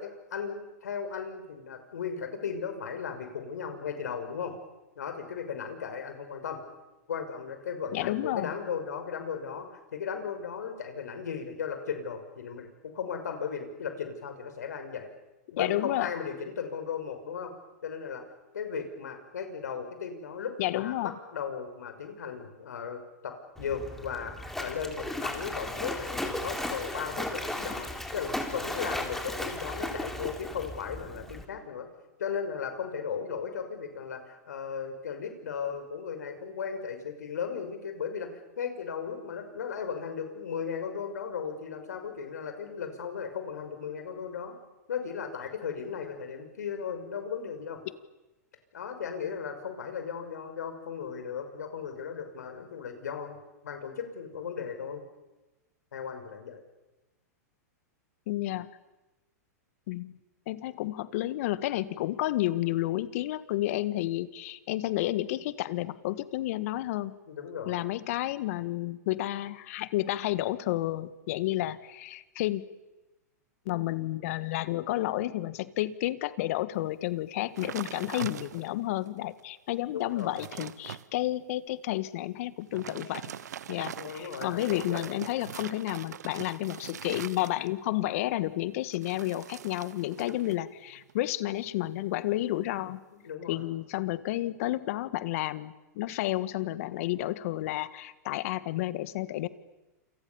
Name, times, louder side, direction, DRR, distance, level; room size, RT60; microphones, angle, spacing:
voice 1, 0.0-4.5 5.0-6.6 7.1-15.1 15.5-17.5 17.8-18.2 18.5-31.9 32.2-38.3 38.6-44.6 44.9-47.8 48.7-53.4 53.6-55.0 55.9-56.6 67.3-67.8 79.9-80.5 83.9-85.2 90.1-90.5 93.1-93.7, left 6 dB, 80° left, 7 dB, 5.9 m, -36 dB
voice 2, 7.9-8.5 15.6-16.1 20.6-21.1 58.3-58.7 59.9-60.1 60.5-67.1 67.7-72.6 73.7-83.3 83.7-93.0 93.5-99.5, left 15 dB, 60° left, 15 dB, 1.7 m, -31 dB
Splash splatter, 23.6-31.4, left 1 dB, 5° left, 3.9 m, -36 dB
sound 1, 77.6-78.9 79.4-79.5 79.9-81.1 82.6-87.9 88.9-90.6 90.9-91.3, right 9 dB, 80° right, 1.1 m, -42 dB
28.5 x 27.5 x 7.2 m, 1.1 s
hypercardioid pair, 115°, 9 cm